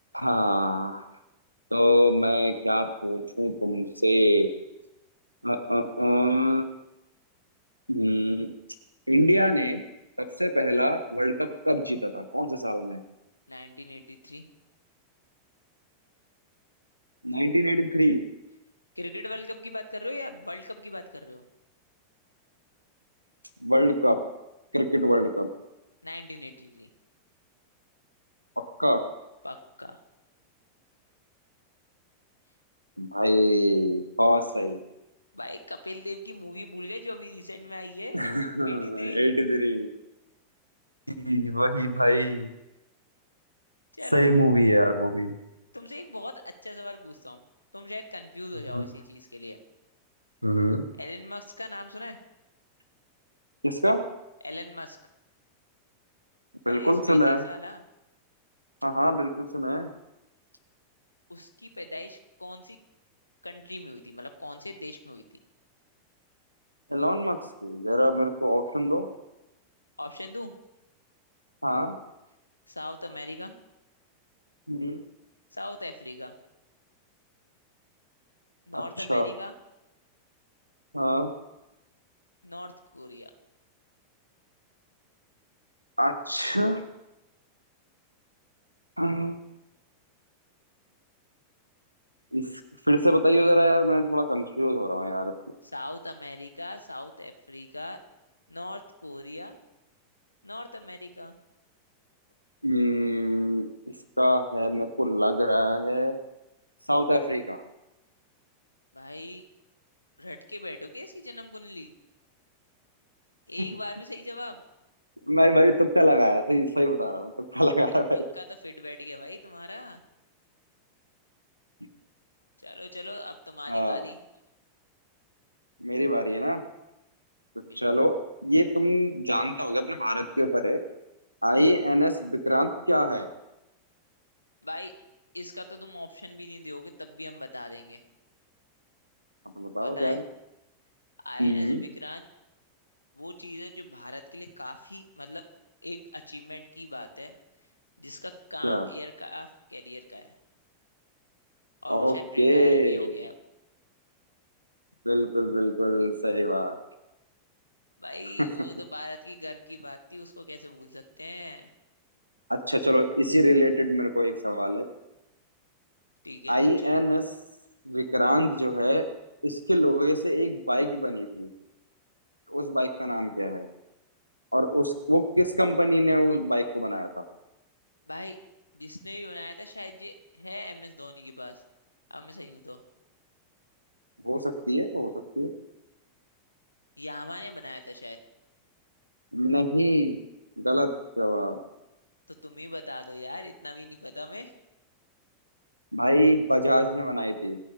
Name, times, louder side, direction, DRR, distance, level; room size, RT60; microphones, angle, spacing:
voice 1, 0.1-1.0 1.7-4.5 5.4-6.7 7.9-8.5 9.1-9.8 10.2-13.0 17.2-18.2 23.6-24.2 24.7-25.5 28.6-29.0 33.0-34.8 38.1-39.9 41.2-42.5 44.1-45.3 48.7-48.9 50.4-50.9 53.6-54.0 56.6-57.4 58.8-59.9 66.9-69.1 71.6-72.0 74.7-75.0 78.7-78.8 79.1-79.3 80.9-81.3 86.0-86.8 89.0-89.4 92.3-92.4 92.9-95.3 102.6-103.7 104.2-106.1 106.9-107.6 115.3-118.2 123.7-124.0 125.8-126.6 127.8-128.2 128.4-130.8 131.4-133.3 139.6-140.2 141.4-141.8 148.6-148.9 151.9-153.1 155.0-156.7 158.4-158.5 162.5-164.8 166.5-167.2 167.8-169.1 169.4-171.5 172.5-173.7 174.5-177.2 184.2-185.5 189.3-190.2 190.6-191.6 195.9-197.6, equal, 90° right, 10 dB, 1.4 m, -24 dB
voice 2, 13.5-14.5 18.9-21.4 26.0-26.9 29.4-30.0 35.3-38.3 38.7-39.3 43.9-44.2 45.7-47.4 47.7-49.6 51.0-52.2 54.4-55.0 56.6-57.8 61.3-62.8 63.4-65.2 70.0-70.5 72.7-73.5 75.5-76.3 78.7-79.5 82.4-83.3 95.6-98.0 98.5-99.6 100.4-101.4 108.9-109.4 110.2-111.9 113.5-114.6 118.3-120.0 122.6-124.2 127.7-128.0 134.6-134.9 135.3-138.0 139.8-140.2 141.2-142.2 143.1-145.4 145.8-147.4 148.0-150.3 151.8-153.3 158.0-161.7 166.2-167.0 178.1-178.4 178.7-181.6 182.1-182.8 187.0-188.2 192.3-194.5, left 1 dB, 85° left, 8 dB, 1.6 m, -40 dB
26.5 x 9.2 x 5.2 m, 0.94 s
figure-of-eight pair, 90°, 0 cm